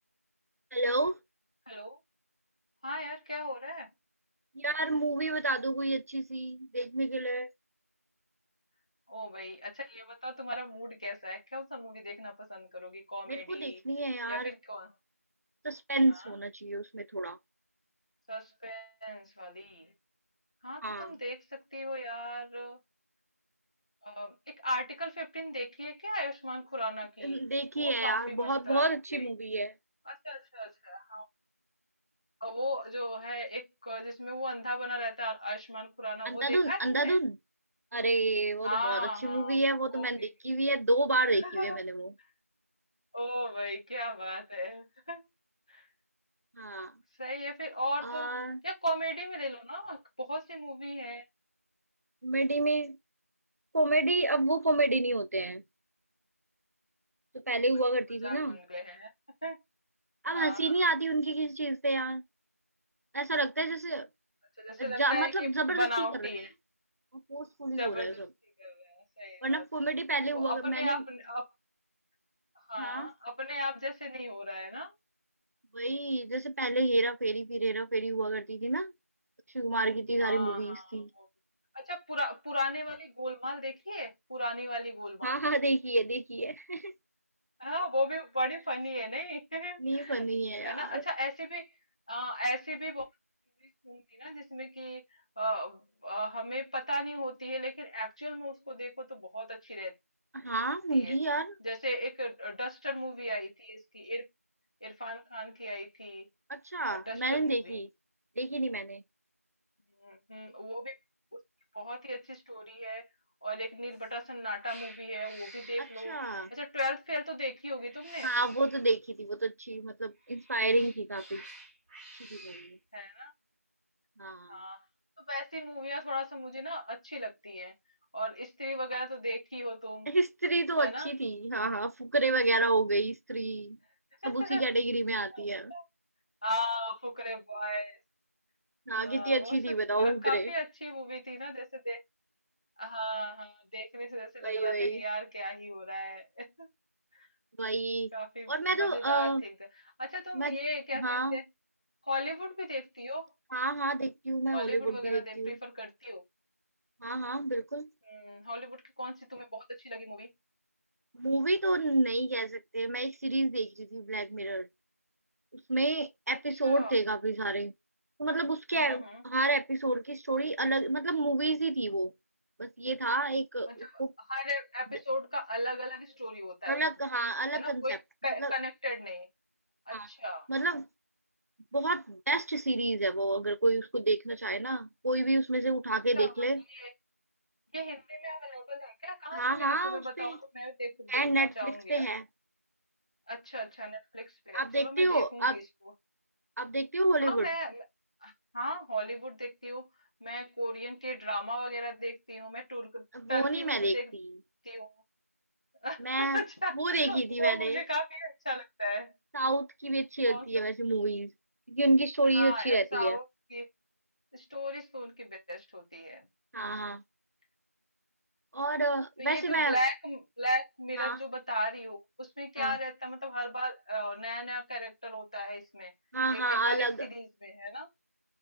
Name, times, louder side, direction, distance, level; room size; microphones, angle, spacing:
voice 1, 0.7-1.2 4.6-7.5 13.3-14.5 15.6-17.4 20.8-21.1 27.2-29.7 36.2-37.4 37.9-42.1 46.6-46.9 48.0-48.6 52.2-53.0 53.7-55.6 57.5-58.6 60.2-62.2 63.1-64.1 64.8-66.3 67.1-68.3 69.4-71.0 72.8-73.1 75.7-78.9 79.5-81.1 85.2-86.9 89.8-91.0 100.3-101.6 106.5-107.9 108.4-109.0 116.1-116.5 118.2-121.4 122.2-122.8 124.2-124.6 130.1-133.8 134.2-135.7 138.9-140.5 144.4-145.0 147.6-148.1 148.5-149.4 150.3-150.6 150.9-151.4 153.5-155.6 157.0-157.9 161.2-164.7 165.5-167.7 168.2-172.1 172.6-174.1 176.7-178.0 178.4-178.5 179.9-180.1 180.5-180.9 181.7-186.6 189.3-190.4 191.1-192.2 194.5-195.6 196.6-197.5 203.1-204.3 206.0-206.4 206.7-207.8 209.3-211.3 211.7-213.2 216.5-217.0 218.5-219.8 221.0-221.2 222.6-222.8 226.1-227.1, right 2 dB, 70° right, 0.4 m, -30 dB
voice 2, 1.7-2.0 2.8-3.9 9.1-13.8 14.3-14.9 16.1-16.3 18.3-19.9 20.6-22.8 24.0-24.3 24.6-27.4 27.7-29.3 30.1-31.2 32.4-37.2 38.6-39.6 39.9-40.3 41.3-41.8 43.1-45.2 45.7-45.8 47.2-48.3 48.6-51.2 58.2-59.1 59.4-59.6 60.3-60.8 64.6-66.5 67.8-68.2 68.6-69.6 70.3-71.5 72.7-74.9 80.2-81.2 81.7-85.4 87.6-90.2 90.6-91.7 92.1-93.0 93.8-95.0 95.4-99.9 100.9-101.1 101.6-104.3 104.8-106.3 106.9-107.8 110.0-110.9 111.3-111.4 111.7-113.1 113.4-116.2 116.5-118.3 122.9-123.3 124.5-124.8 125.3-127.7 128.1-130.1 130.8-131.1 134.2-134.6 135.3-135.4 135.7-135.8 136.4-138.0 138.9-142.0 142.8-146.7 148.1-149.5 150.0-151.4 152.1-153.3 154.5-156.2 158.1-160.3 166.3-166.4 166.6-167.0 168.8-169.2 173.7-174.0 174.3-176.8 177.5-179.3 179.9-180.5 186.2-186.3 186.7-186.9 187.7-192.0 193.3-195.6 197.2-197.8 198.2-199.9 200.2-203.0 203.3-204.1 204.6-204.9 205.8-209.1 210.3-210.5 212.3-213.2 213.5-213.7 214.3-216.3 219.2-225.9 226.3-227.9, equal, 25° left, 0.5 m, -36 dB
Cat, 113.9-114.2 114.6-116.6 117.7-118.8 120.1-122.7, right 1 dB, 10° right, 0.9 m, -51 dB
2.5 x 2.3 x 3.2 m
figure-of-eight pair, 175°, 8 cm